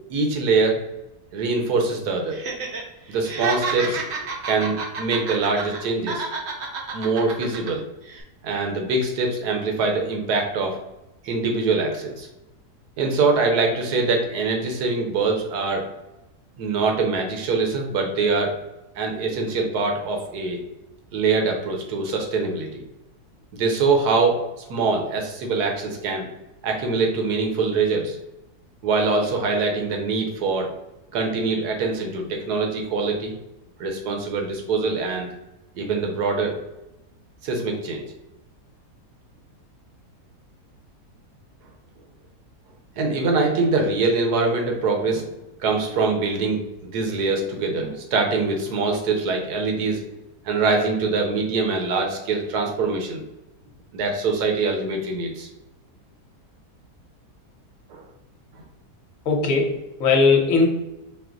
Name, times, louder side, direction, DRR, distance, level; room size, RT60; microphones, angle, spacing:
voice 1, 0.1-0.8 1.3-2.4 3.1-4.2 4.5-6.2 6.9-7.8 8.4-10.8 11.2-12.3 13.0-15.9 16.6-18.6 19.0-20.6 21.1-22.8 23.5-24.4 24.7-26.3 26.6-28.2 28.8-30.7 31.1-33.3 33.8-35.3 35.8-36.6 37.4-38.0 43.0-45.3 45.6-50.0 50.4-53.2 53.9-55.5 57.9-58.1, right 3 dB, 75° right, 2 dB, 1.3 m, -23 dB
Laughter, 2.3-2.8 3.1-5.8 6.1-7.7 8.1-8.2, right 5 dB, 55° right, 0.8 m, -30 dB
voice 2, 59.3-60.7, left 4 dB, 60° left, 2 dB, 1.0 m, -19 dB
4.6 x 2.0 x 3.7 m, 0.96 s
omnidirectional pair, 1.7 m